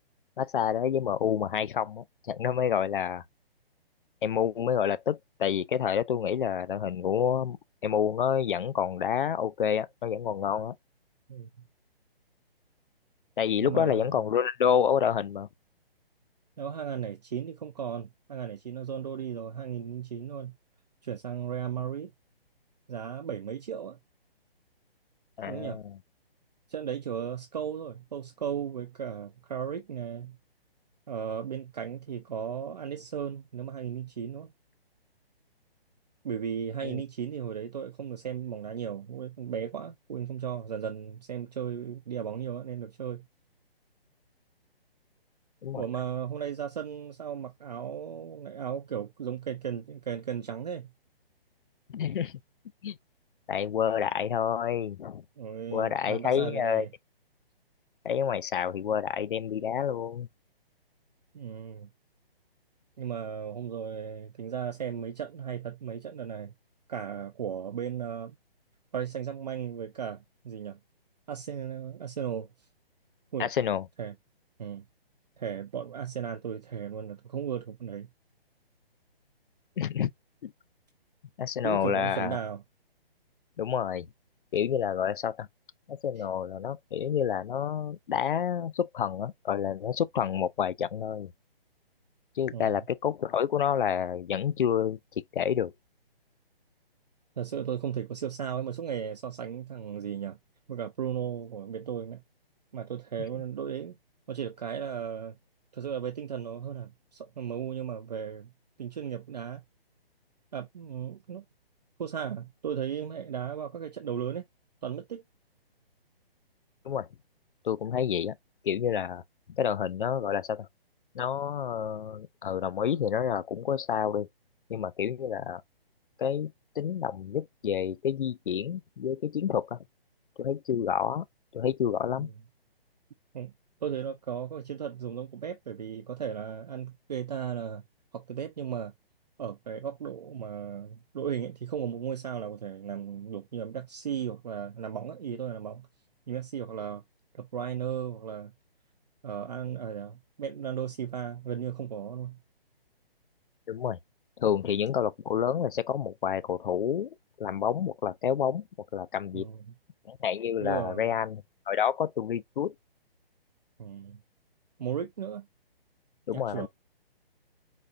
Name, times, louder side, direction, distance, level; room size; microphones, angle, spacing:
voice 1, 0.4-3.2 4.2-7.6 7.8-10.7 13.4-15.5 25.4-26.0 36.8-37.0 45.6-45.8 51.9-52.4 52.8-53.0 53.5-55.2 55.7-56.9 58.0-60.3 73.4-73.9 79.8-80.1 80.4-80.5 81.4-82.4 83.6-84.1 84.5-85.5 85.9-91.3 92.4-95.7 116.8-117.1 117.6-118.3 118.6-119.2 119.5-120.7 121.1-124.3 124.7-125.6 126.2-129.8 130.4-131.2 131.5-132.3 153.7-154.0 154.4-158.6 158.9-159.5 160.1-162.7 166.3-166.7, left 8 dB, 55° left, 0.5 m, -29 dB
voice 2, 13.6-14.1 16.6-20.5 21.0-22.1 22.9-24.0 25.5-25.8 26.7-30.4 31.1-34.5 36.2-43.2 45.7-50.9 55.4-56.9 61.3-61.9 63.0-66.5 66.9-68.3 68.9-70.8 71.3-72.5 73.3-73.5 74.0-74.1 74.6-74.8 75.4-78.1 81.6-82.6 92.5-92.8 97.4-100.4 100.7-102.2 102.7-103.9 104.3-105.4 105.7-108.5 108.8-109.6 110.5-111.4 112.0-114.5 114.8-115.2 132.2-132.3 133.3-133.5 133.8-137.8 138.1-138.9 139.4-145.9 146.3-147.0 147.3-148.5 149.2-152.4 159.3-159.6 160.6-161.1 163.8-164.2 164.8-165.5 166.3-166.7, right 8 dB, 45° right, 0.5 m, -35 dB
4.1 x 2.5 x 3.2 m
hypercardioid pair, 160°, 30 cm